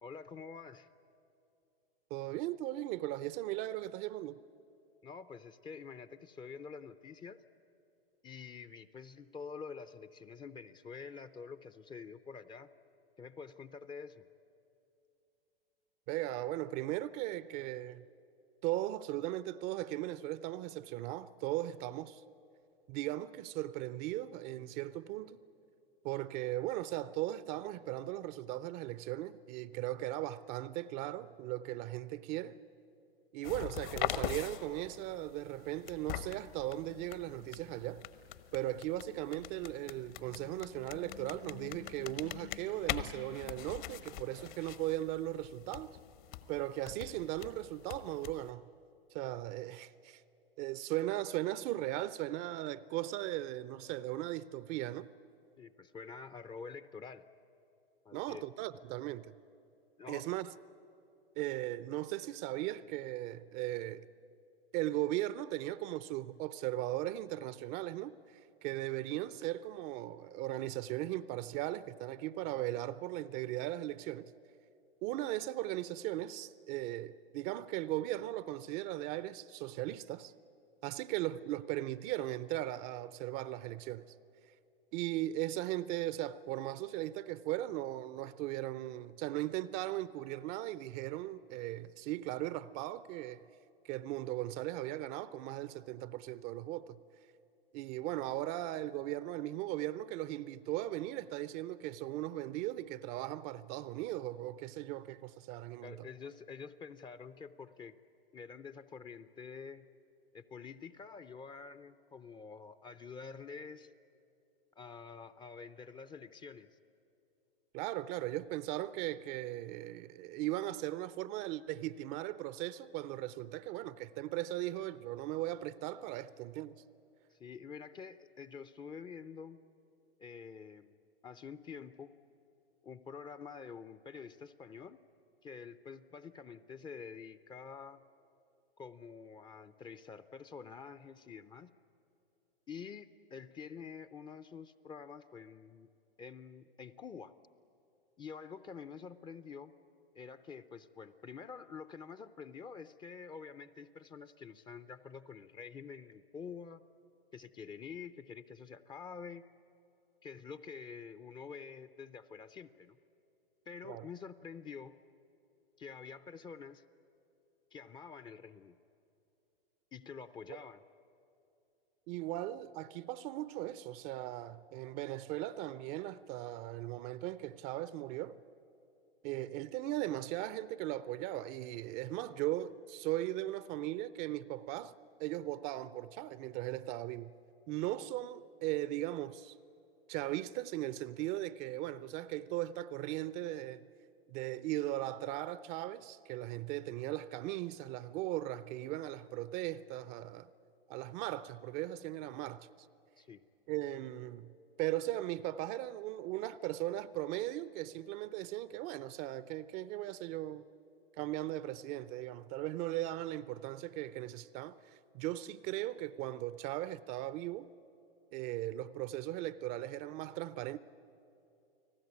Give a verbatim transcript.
Hola, ¿cómo vas? Todo bien, todo bien, Nicolás. ¿Y ese milagro que estás llamando? No, pues es que imagínate que estoy viendo las noticias y vi pues todo lo de las elecciones en Venezuela, todo lo que ha sucedido por allá. ¿Qué me puedes contar de eso? Vega, bueno, primero que, que todos, absolutamente todos aquí en Venezuela estamos decepcionados, todos estamos, digamos que sorprendidos en cierto punto, porque, bueno, o sea, todos estábamos esperando los resultados de las elecciones y creo que era bastante claro lo que la gente quiere. Y bueno, o sea, que nos salieran con esa de repente, no sé hasta dónde llegan las noticias allá, pero aquí básicamente el, el Consejo Nacional Electoral nos dijo que hubo un hackeo de Macedonia del Norte y que por eso es que no podían dar los resultados, pero que así, sin dar los resultados, Maduro ganó. O sea, eh, eh, suena, suena surreal, suena de cosa de, de, no sé, de una distopía, ¿no? Y pues suena a robo electoral. Así No, es. total, totalmente. Es No, más, eh, no sé si sabías que eh, el gobierno tenía como sus observadores internacionales, ¿no? Que deberían ser como organizaciones imparciales que están aquí para velar por la integridad de las elecciones. Una de esas organizaciones, eh, digamos que el gobierno lo considera de aires socialistas, así que los, los permitieron entrar a, a observar las elecciones. Y esa gente, o sea, por más socialista que fuera, no, no estuvieron, o sea, no intentaron encubrir nada y dijeron, eh, sí, claro y raspado, que, que Edmundo González había ganado con más del setenta por ciento de los votos. Y bueno, ahora el gobierno, el mismo gobierno que los invitó a venir, está diciendo que son unos vendidos y que trabajan para Estados Unidos o, o qué sé yo, qué cosas se habrán claro, inventado. ellos, ellos pensaron que porque eran de esa corriente eh, política iban como a ayudarles a, a vender las elecciones. Claro, claro, ellos pensaron que, que iban a hacer una forma de legitimar el proceso cuando resulta que, bueno, que esta empresa dijo, yo no me voy a prestar para esto, ¿entiendes? Sí, y mira que eh, yo estuve viendo eh, hace un tiempo un programa de un periodista español que él pues básicamente se dedica como a entrevistar personajes y demás. Y él tiene uno de sus programas fue en, en, en Cuba. Y algo que a mí me sorprendió era que, pues bueno, primero lo que no me sorprendió es que obviamente hay personas que no están de acuerdo con el régimen en Cuba, que se quieren ir, que quieren que eso se acabe, que es lo que uno ve desde afuera siempre, ¿no? Pero me Claro. sorprendió que había personas que amaban el régimen y que lo apoyaban. Igual aquí pasó mucho eso, o sea, en Venezuela también hasta el momento en que Chávez murió, eh, él tenía demasiada gente que lo apoyaba y es más, yo soy de una familia que mis papás, ellos votaban por Chávez mientras él estaba vivo. No son, eh, digamos, chavistas en el sentido de que, bueno, tú sabes que hay toda esta corriente de, de idolatrar a Chávez, que la gente tenía las camisas, las gorras, que iban a las protestas, a, a las marchas, porque ellos hacían eran marchas. Sí. Em, pero, o sea, mis papás eran un- unas personas promedio que simplemente decían que, bueno, o sea, ¿qué, qué, qué voy a hacer yo cambiando de presidente? Digamos, tal vez no le daban la importancia que, que necesitaban. Yo sí creo que cuando Chávez estaba vivo, eh, los procesos electorales eran más transparentes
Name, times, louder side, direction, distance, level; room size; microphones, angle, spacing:
voice 1, 0.0-0.9 5.0-7.4 8.2-12.7 13.2-14.3 55.6-57.3 58.0-58.5 60.0-60.3 105.8-108.0 108.3-109.9 110.3-113.9 114.8-116.7 127.3-129.6 130.2-131.0 131.2-132.1 132.8-135.0 135.4-138.0 138.8-141.7 142.7-145.9 146.2-147.3 148.2-149.7 150.1-156.8 157.3-159.4 160.2-163.0 163.7-164.9 165.8-166.8 167.7-168.8 169.9-170.8 203.2-203.4, left 6 dB, 15° left, 0.6 m, -48 dB
voice 2, 2.1-4.4 16.1-18.1 18.6-22.2 22.9-25.4 26.0-32.6 33.3-38.1 38.5-46.0 46.5-48.7 49.1-50.2 50.6-55.1 58.1-59.4 60.1-60.5 61.4-64.1 64.7-74.3 75.0-80.3 80.8-84.0 84.9-93.5 93.8-97.0 97.7-106.0 117.7-126.8 163.8-164.1 172.1-178.4 179.2-184.9 185.2-187.3 187.7-189.6 190.1-193.9 194.3-200.5 200.9-202.7 203.7-204.5 204.8-210.6 211.2-217.7 218.3-220.8, right 15 dB, 30° right, 0.6 m, -38 dB
sound 1, 33.4-48.5, left 13 dB, 55° left, 1.4 m, -43 dB
29.5 x 19.5 x 9.7 m
hypercardioid pair, 110°, 30 cm